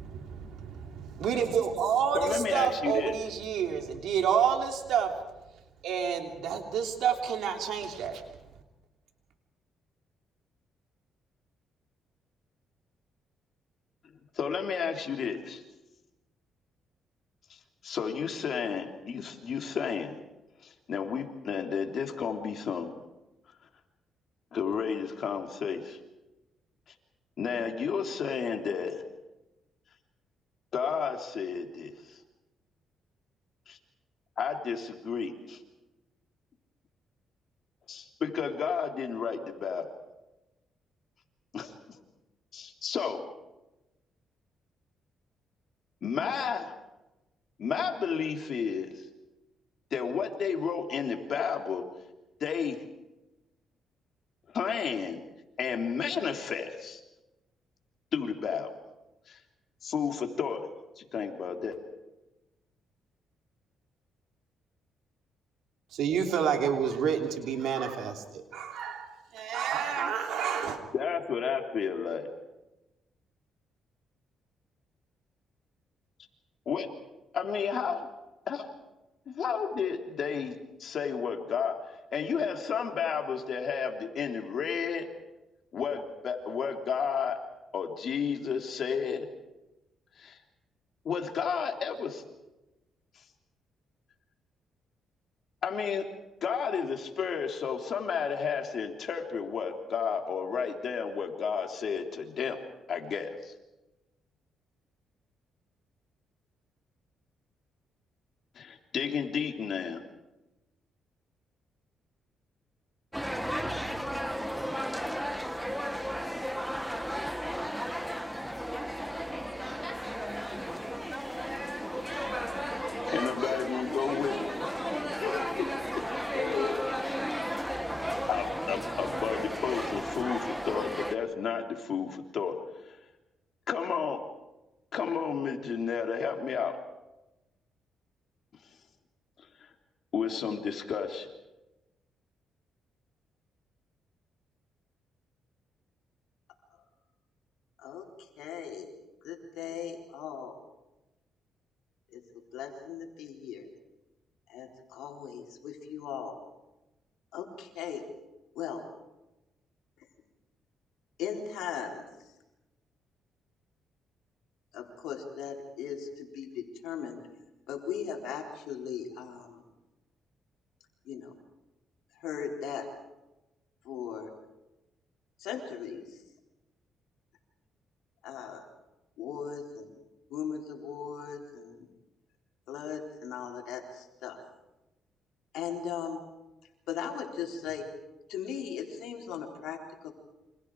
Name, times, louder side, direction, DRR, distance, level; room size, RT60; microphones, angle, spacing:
voice 1, 0.0-5.1 5.8-8.2 65.9-70.8, right 7 dB, 80° right, 4 dB, 3.3 m, -29 dB
voice 2, 2.1-3.2 14.4-15.6 17.5-20.2 20.6-23.0 24.5-26.0 27.4-29.0 30.7-32.2 33.7-33.8 34.4-35.6 37.9-39.9 41.5-42.0 42.5-43.2 46.0-46.7 47.6-49.1 49.9-51.9 52.4-52.8 54.5-55.2 55.6-57.0 58.1-58.7 59.3-59.4 59.8-60.7 61.0-61.8 70.9-72.3 76.7-76.9 77.3-78.1 78.5-78.7 79.3-85.1 85.7-87.4 87.7-89.3 90.2-90.4 91.1-92.2 95.6-96.1 96.4-103.5 108.6-110.0 122.8-124.5 125.2-126.1 126.3-127.2 128.3-133.0 133.7-134.2 134.9-136.8 139.6-139.7 140.1-141.3, left 6 dB, 60° left, 3 dB, 3.6 m, -32 dB
sound 1, 113.1-131.1, equal, ahead, 1.7 m, -34 dB
voice 3, 147.8-148.9 149.2-150.6 152.1-153.7 154.5-156.4 157.3-158.1 158.5-158.8 160.0-160.1 161.2-162.3 164.7-167.2 167.7-169.6 171.0-171.3 172.1-172.9 173.8-174.3 175.4-176.2 178.2-178.6 179.2-180.0 180.3-181.9 182.7-184.4 185.5-186.2 186.9-187.9 188.3-190.1, left 8 dB, 90° left, 2 dB, 4.1 m, -38 dB
29.0 x 26.0 x 4.9 m, 1.0 s
cardioid pair, 90°, 0 cm